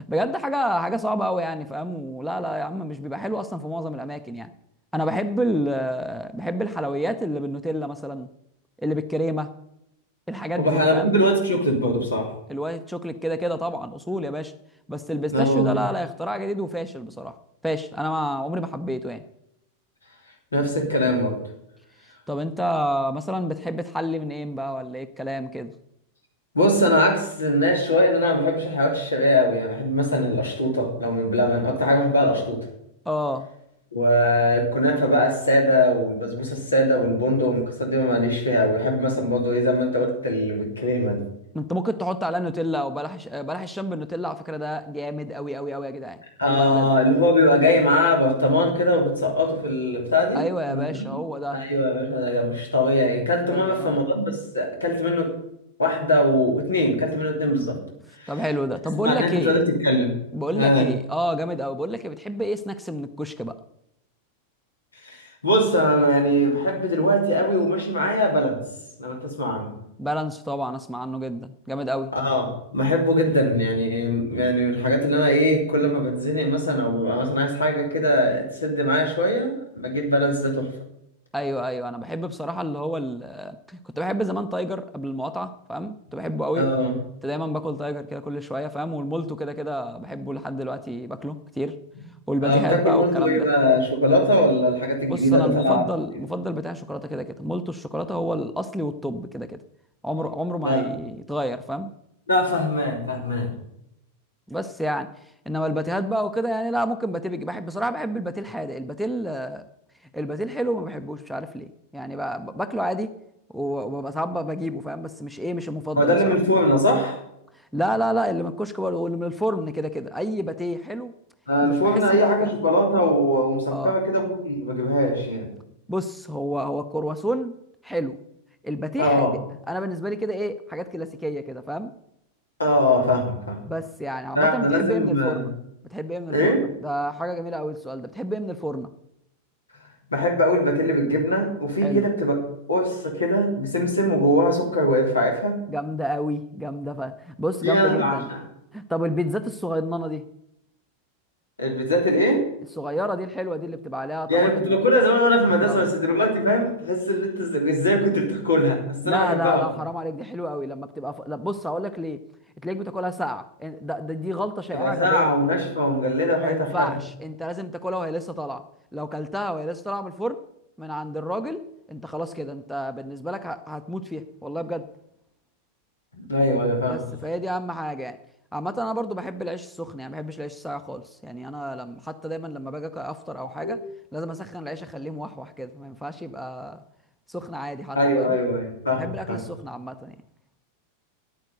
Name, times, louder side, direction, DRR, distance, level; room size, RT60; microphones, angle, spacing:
voice 1, 0.0-4.5 4.9-8.3 8.8-9.5 10.3-11.2 12.5-14.5 14.9-17.3 17.6-19.2 22.3-25.7 33.1-33.5 41.5-46.9 50.3-51.6 53.4-54.0 58.3-59.6 60.3-63.6 70.0-72.1 81.3-86.7 87.2-91.8 92.3-93.5 95.1-99.6 100.0-101.9 104.5-105.1 105.5-109.6 110.1-111.7 111.9-113.1 113.5-116.4 117.5-121.1 121.6-122.5 123.7-123.9 125.9-127.5 127.8-128.2 128.6-129.3 129.7-131.9 133.7-135.5 135.9-138.9 141.8-142.1 145.7-148.3 148.7-150.2 152.8-154.8 155.6-155.9 159.0-162.2 162.6-165.3 166.4-168.6 168.9-170.4 170.8-171.6 171.9-174.8 176.9-178.2 178.5-183.8 184.1-186.8 187.3-188.4 189.0-190.1, equal, ahead, 9 dB, 0.8 m, -29 dB
voice 2, 10.6-12.3 15.3-15.8 20.5-21.4 26.5-32.6 33.9-41.2 46.4-50.8 51.5-55.3 55.8-57.8 58.2-58.3 59.0-60.2 60.5-60.9 65.0-65.2 65.4-68.6 69.0-69.7 72.1-72.5 72.7-80.7 86.6-87.0 92.4-95.8 100.6-100.8 102.3-103.5 115.9-117.2 121.5-125.5 129.0-129.4 132.6-133.6 134.3-135.5 136.3-136.6 140.1-142.3 142.7-145.6 147.6-148.4 151.6-152.4 154.3-159.6 164.7-166.9 176.1-177.1 183.6-183.9 187.9-189.4, equal, 75° left, 2 dB, 3.1 m, -21 dB
10.5 x 9.0 x 6.6 m, 0.79 s
figure-of-eight pair, 90°, 0 cm